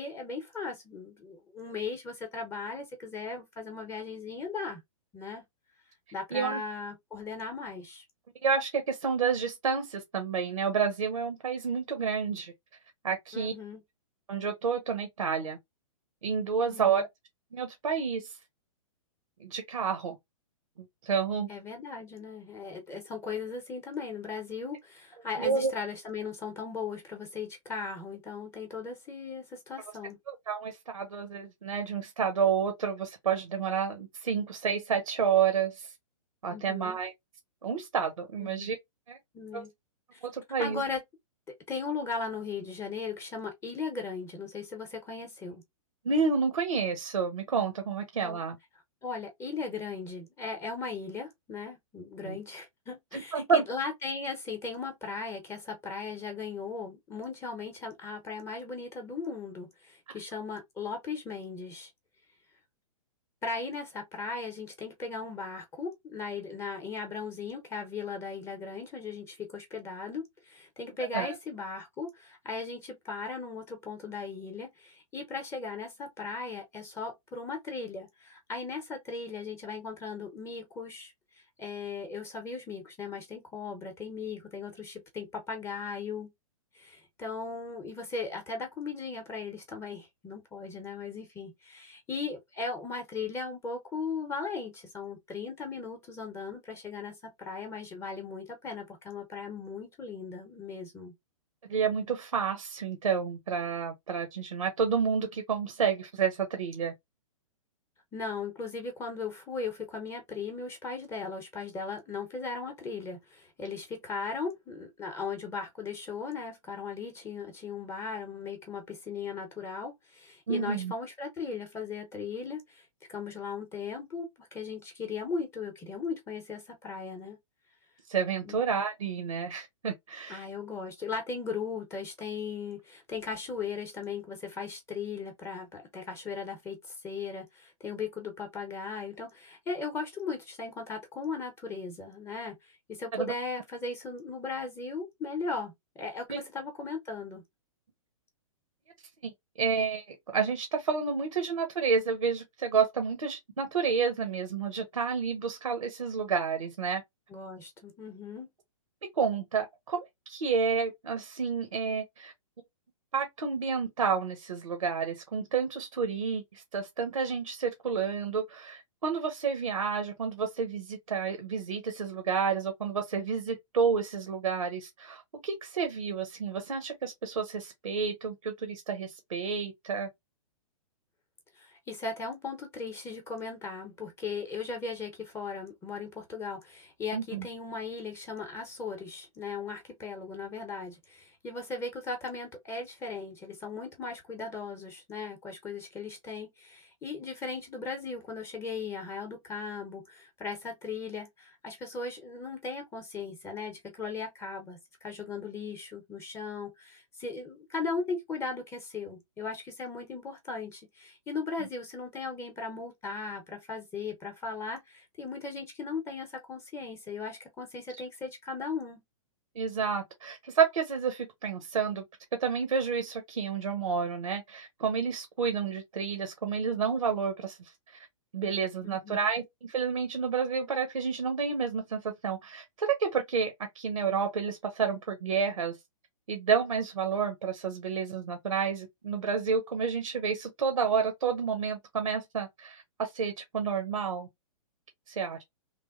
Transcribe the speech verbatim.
É bem fácil, um mês você trabalha, se quiser fazer uma viagenzinha dá, né, dá E eu pra coordenar mais. E eu acho que a questão das distâncias também, né, o Brasil é um país muito grande. Aqui Uhum. onde eu tô, eu tô na Itália, em duas Uhum. horas em outro país, de carro. Então É verdade, né, eh eh, são coisas assim também, no Brasil, a as estradas também não são tão boas pra você ir de carro, então tem toda esse essa Pra você situação. cruzar um estado, às vezes, né, de um estado ao outro, você pode demorar cinco, seis, sete horas, até Uhum. mais. Um estado, Uhum. imagina, né, pra Hum. você ir pra outro país. Agora, te tem um lugar lá no Rio de Janeiro que chama Ilha Grande, não sei se você conheceu. Não, não conheço, me conta como é que é Não. lá. Olha, Ilha Grande é é uma ilha, né, Hum. grande, e lá tem, assim, tem uma praia, que essa praia já ganhou mundialmente a a praia mais bonita do mundo, que chama Lopes Mendes. Pra ir nessa praia, a gente tem que pegar um barco na ilha na em Abrãozinho, que é a vila da Ilha Grande, onde a gente fica hospedado, tem que pegar Aham. esse barco, aí a gente para num outro ponto da ilha, e pra chegar nessa praia é só por uma trilha. Aí nessa trilha a gente vai encontrando micos, eh, eu só vi os micos, né, mas tem cobra, tem mico, tem outros tipo tem papagaio. Então e você até dá comidinha pra eles também, não pode, né, mas enfim. E é uma trilha um pouco valente, são trinta minutos andando pra chegar nessa praia, mas vale muito a pena, porque é uma praia muito linda, mesmo. Ali é muito fácil então pra pra gente não é todo mundo que consegue fazer essa trilha. Não, inclusive quando eu fui, eu fui com a minha prima e os pais dela, os pais dela não fizeram a trilha, eles ficaram na aonde o barco deixou, né, ficaram ali, tinha tinha um bar, meio que uma piscininha natural, e nós Uhum. fomos pra trilha, fazer a trilha, ficamos lá um tempo, porque a gente queria muito, eu queria muito conhecer essa praia, né. Se Hum. aventurar ali, né. Ah, eu gosto. E lá tem grutas, tem tem cachoeiras também que você faz trilha pra pra tem a cachoeira da Feiticeira, tem o Bico do Papagaio, então, e eu gosto muito de estar em contato com a natureza, né, e se eu puder fazer isso no Brasil, melhor. É é o que você estava comentando. E assim, eh, a gente tá falando muito de natureza, eu vejo que você gosta muito de natureza mesmo, de estar ali, buscar esses lugares, né. Gosto. Uhum. Me conta, como é que é, assim, eh, o impacto ambiental nesses lugares, com tantos turistas, tanta gente circulando, quando você viaja, quando você visita visita esses lugares ou quando você visitou esses lugares, o que que você viu, assim, você acha que as pessoas respeitam, que o turista respeita? Isso é até um ponto triste de comentar, porque eu já viajei aqui fora, moro em Portugal, e aqui Uhum. tem uma ilha que chama Açores, né, um arquipélago, na verdade. E você vê que o tratamento é diferente, eles são muito mais cuidadosos, né, com as coisas que eles têm, e diferente do Brasil, quando eu cheguei em Arraial do Cabo, pra essa trilha, as pessoas não têm a consciência, né, de que aquilo ali acaba, se ficar jogando lixo no chão, se cada um tem que cuidar do que é seu, eu acho que isso é muito importante. E no Brasil, se não tem alguém pra multar, pra fazer, pra falar, tem muita gente que não tem essa consciência, e eu acho que a consciência tem que ser de cada um. Exato. Você sabe que às vezes eu fico pensando, porque eu também vejo isso aqui onde eu moro, né, como eles cuidam de trilhas, como eles dão valor pra essas belezas Uhum. naturais, infelizmente no Brasil parece que a gente não tem a mesma sensação. Será que é porque aqui na Europa eles passaram por guerras e dão mais valor pra essas belezas naturais? No Brasil, como a gente vê isso toda hora, todo momento, começa a ser, tipo, normal? Que que você acha?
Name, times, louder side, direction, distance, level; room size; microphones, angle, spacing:
voice 1, 0.0-4.8 5.1-5.4 6.1-8.0 13.3-13.8 16.6-17.0 21.5-30.2 36.5-37.0 38.4-38.7 39.3-39.7 40.1-40.2 40.6-41.0 41.7-45.6 48.2-48.4 49.0-61.9 63.4-81.1 81.6-86.3 86.7-101.1 108.1-127.4 128.4-128.6 130.3-147.4 157.3-158.5 181.6-219.0 228.8-229.3, left 4 dB, 15° left, 0.8 m, -38 dB
voice 2, 8.4-12.5 13.0-13.5 14.3-15.6 16.2-17.1 17.5-18.3 19.4-20.2 21.0-21.5 25.4-25.7 30.3-35.9 36.4-37.1 37.6-38.8 39.1-39.2 39.5-39.6 40.2-40.8 46.0-48.6 52.2-52.4 53.1-53.6 71.1-71.3 101.7-106.9 120.5-120.9 128.1-130.4 143.1-143.3 146.3-146.4 149.2-149.3 149.6-157.0 159.2-160.0 160.3-162.3 163.1-180.1 187.1-187.5 219.5-222.0 222.4-227.6 227.9-228.0 228.3-235.8 236.3-244.3 245.1-245.4, right 6 dB, 85° right, 0.9 m, -30 dB
3.3 x 2.2 x 2.4 m
hypercardioid pair, 125°, 18 cm